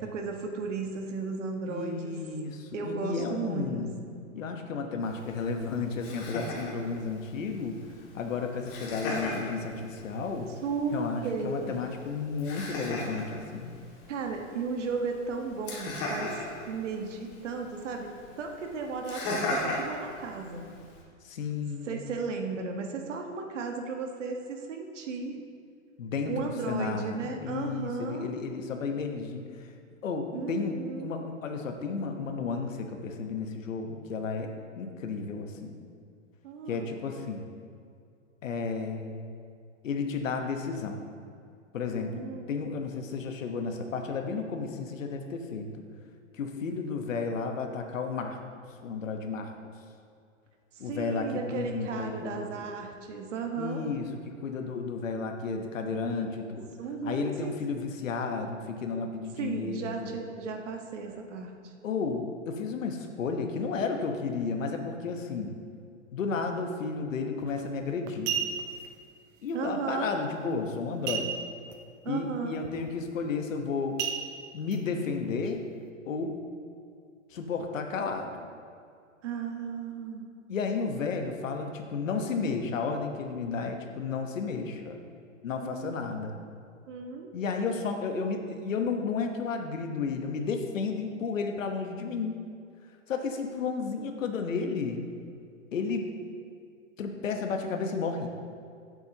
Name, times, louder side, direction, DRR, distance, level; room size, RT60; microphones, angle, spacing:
voice 1, 0.0-2.2 2.7-4.2 10.6-11.8 14.1-16.4 16.7-20.7 21.9-25.4 26.3-28.3 30.3-31.2 36.4-36.9 42.1-42.7 50.7-53.8 56.1-56.4 56.8-57.8 59.4-61.7 69.5-70.2 72.0-72.6 79.2-80.3 85.6-85.9 86.9-87.3, right 5 dB, 65° right, 3 dB, 1.5 m, -35 dB
voice 2, 1.7-3.9 4.3-7.8 8.1-10.5 10.9-13.8 21.2-22.0 26.0-29.7 30.0-35.8 36.7-37.5 38.4-39.2 39.8-41.1 41.7-45.8 46.3-48.4 48.8-49.5 50.8-52.6 53.6-56.7 57.0-60.2 61.8-65.5 66.1-68.4 69.4-71.3 72.0-74.0 74.5-75.7 76.1-76.4 77.3-78.5 80.5-85.2 85.4-86.3 87.3-92.4 93.1-95.1 95.7-96.1 97.0-98.3, left 4 dB, 75° left, 4 dB, 1.3 m, -33 dB
Laughter, 5.0-21.0, left 2 dB, 35° left, 2.3 m, -38 dB
sound 1, 67.4-67.6 68.1-68.9 71.1-71.7 72.1-72.2 72.6-72.9 74.0-74.8 75.3-75.4, right 7 dB, 25° right, 0.6 m, -33 dB
15.0 x 7.9 x 2.9 m, 2.3 s
hypercardioid pair, 130°, 39 cm